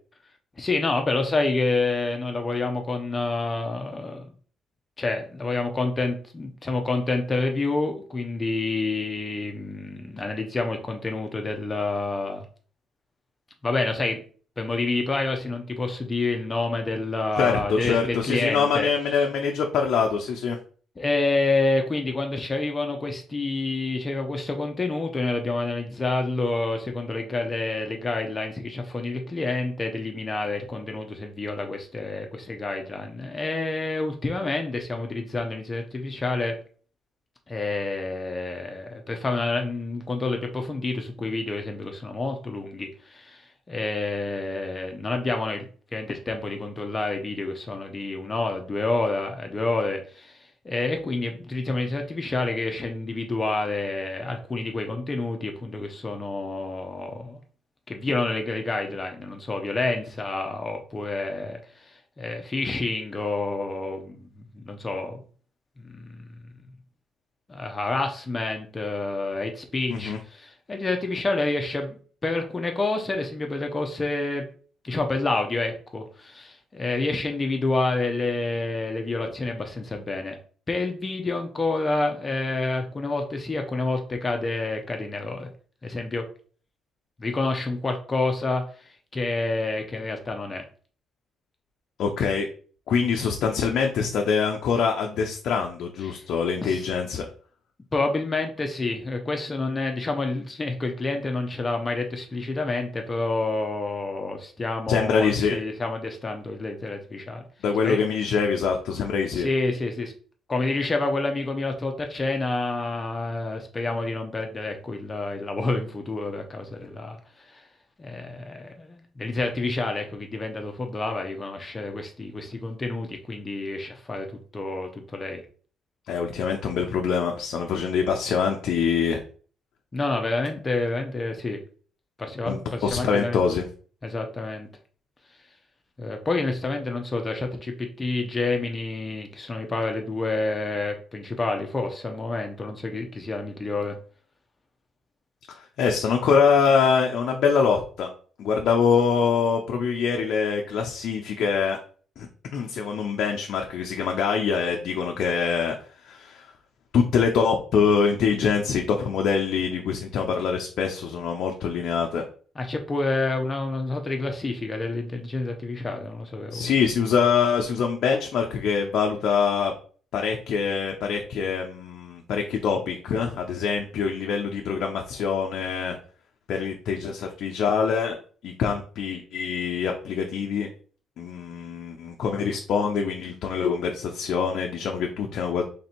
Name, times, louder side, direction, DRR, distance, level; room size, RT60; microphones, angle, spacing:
voice 1, 0.6-4.3 5.0-12.5 13.6-14.2 14.6-18.9 21.0-36.6 37.5-43.4 43.7-45.7 45.9-50.4 50.6-57.4 57.9-64.3 64.5-65.2 65.8-66.4 67.5-72.0 72.2-74.5 74.8-80.4 80.7-85.5 85.8-86.2 87.2-90.6 96.1-96.2 96.6-96.8 97.9-107.4 107.8-108.0 109.4-110.1 110.5-117.2 117.5-117.6 118.0-124.3 124.5-125.4 129.9-131.6 132.2-133.4 134.0-134.7 136.0-144.0 162.6-166.7, left 3 dB, 30° left, 4 dB, 0.7 m, -28 dB
voice 2, 17.4-20.6 69.9-70.2 92.0-92.5 92.9-97.3 104.9-105.6 107.6-109.5 126.1-129.2 132.5-133.6 145.5-148.1 148.4-151.8 152.2-152.3 152.5-155.7 156.0-156.5 156.9-162.2 166.5-169.7 170.1-176.0 176.5-178.1 178.4-180.7 181.2-185.6, left 6 dB, 75° left, 2 dB, 0.5 m, -24 dB
3.3 x 2.6 x 4.3 m, 0.43 s
cardioid pair, 90°, 0 cm